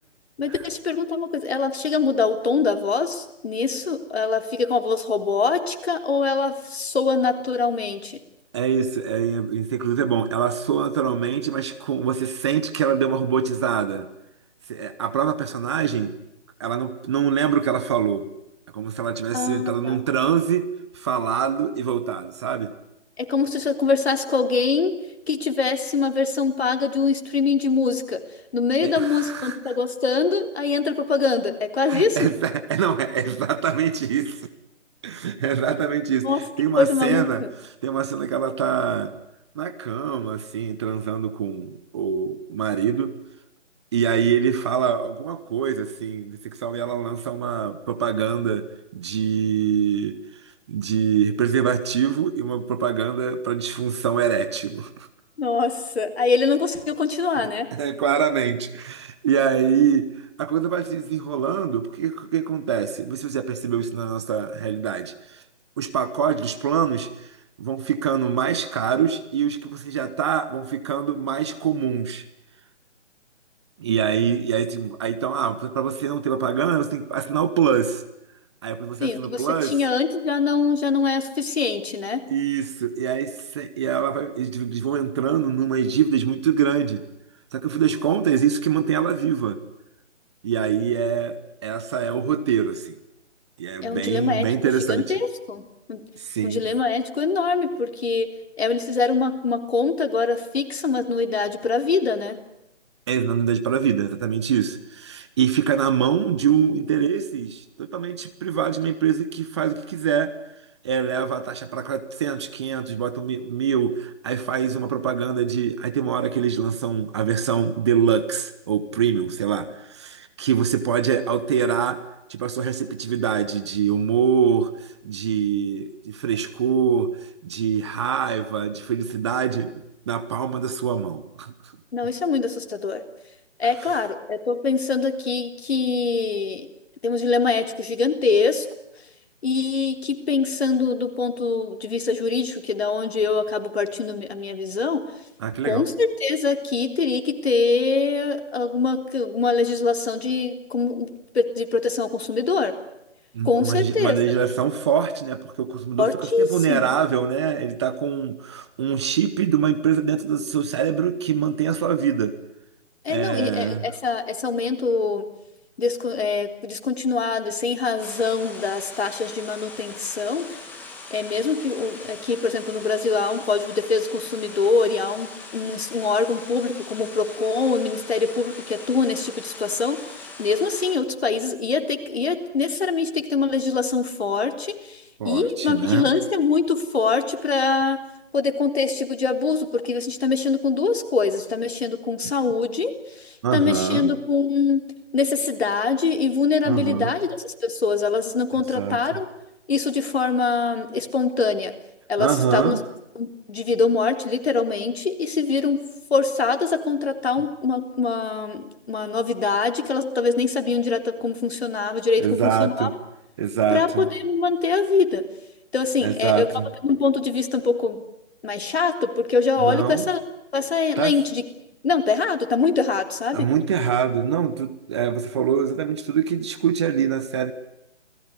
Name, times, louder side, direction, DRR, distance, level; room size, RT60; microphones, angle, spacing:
voice 1, 0.4-8.2 19.3-20.0 23.2-24.9 25.3-28.2 28.5-32.3 36.2-36.4 36.8-37.5 55.4-57.7 79.0-82.2 93.8-94.5 94.9-96.1 96.4-98.3 98.6-102.4 131.9-133.0 133.6-136.7 137.0-138.7 139.4-145.0 145.6-152.7 153.5-154.3 156.0-156.9 163.0-165.3 165.8-170.6 171.1-188.1 188.3-197.3 197.6-199.3 199.7-201.7 202.1-202.8 203.2-205.8 206.1-212.9 213.7-215.2 215.7-216.5 216.8-218.0 218.4-220.2 220.5-221.4 221.8-223.5, left 4 dB, 60° left, 6 dB, 3.7 m, -23 dB
voice 2, 8.5-14.1 14.7-16.1 16.6-18.2 18.7-20.7 20.9-22.7 28.8-29.6 31.9-34.4 35.0-37.4 37.8-39.1 39.5-43.1 43.9-48.7 48.9-50.2 50.7-55.1 57.4-60.1 60.4-65.4 65.8-67.3 67.6-72.2 73.8-78.0 78.6-79.8 82.3-87.0 87.5-89.6 90.4-91.4 91.6-92.9 93.6-95.2 96.2-96.6 103.1-110.3 110.8-122.0 122.3-127.1 127.4-131.5 133.8-133.9 145.4-145.8 153.3-162.3 163.1-163.8 185.2-186.1 193.4-194.1 196.6-197.1 198.7-199.0 202.2-202.8 212.2-212.9 213.4-214.1 216.0-216.7 219.6-220.1 221.0-221.1 223.3-227.5, right 8 dB, 25° right, 11 dB, 1.1 m, -24 dB
sound 1, 168.0-181.0, left 3 dB, 5° left, 2.1 m, -41 dB
29.0 x 18.5 x 9.7 m, 0.86 s
figure-of-eight pair, 155°, 36 cm